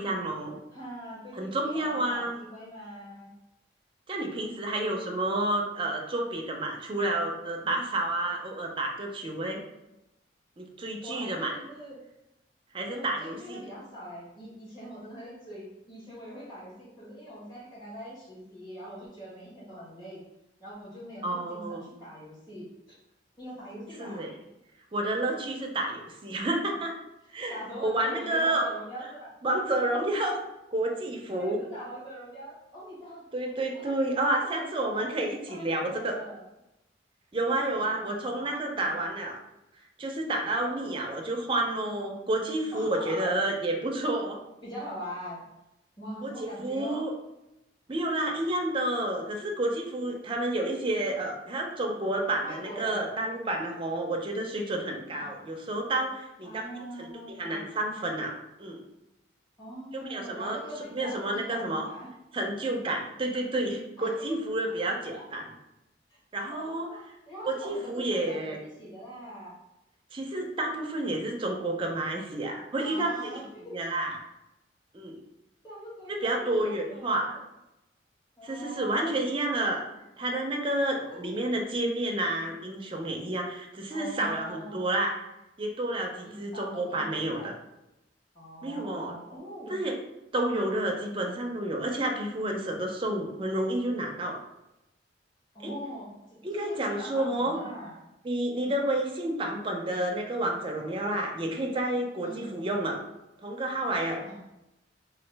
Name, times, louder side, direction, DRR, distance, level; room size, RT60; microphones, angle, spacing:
voice 1, 0.0-0.6 1.3-2.3 4.1-9.6 10.6-11.5 12.7-13.6 21.2-21.8 24.0-24.3 24.9-26.9 27.3-28.6 29.4-30.4 30.7-31.6 33.3-36.1 37.3-39.4 40.0-44.4 46.2-46.3 46.6-47.1 47.9-56.6 57.0-58.8 59.9-60.6 60.9-61.9 62.3-65.5 66.3-66.9 67.5-68.6 70.1-74.2 74.9-75.2 76.1-77.3 78.4-79.8 80.2-85.2 85.6-87.5 88.6-89.1 89.7-89.9 90.3-94.4 95.6-95.7 96.4-97.6 98.2-103.0 103.4-104.2, right 1 dB, 30° right, 1 dB, 0.4 m, -30 dB
voice 2, 0.7-3.3 11.0-12.0 12.9-20.2 20.6-23.0 23.4-24.2 27.5-29.9 31.3-33.2 33.7-34.1 34.4-36.4 37.5-39.0 40.4-41.3 42.7-43.4 44.6-45.5 46.0-47.1 52.4-53.0 55.1-55.4 56.4-57.6 59.6-62.1 64.0-64.1 64.9-65.2 66.1-66.2 66.5-69.5 72.8-73.8 75.6-77.4 78.4-79.2 81.1-81.3 83.9-84.9 86.2-87.6 88.3-89.8 95.5-98.0 102.2-102.6 104.2-104.4, equal, 25° left, -8 dB, 1.4 m, -42 dB
3.0 x 2.4 x 3.3 m, 0.93 s
head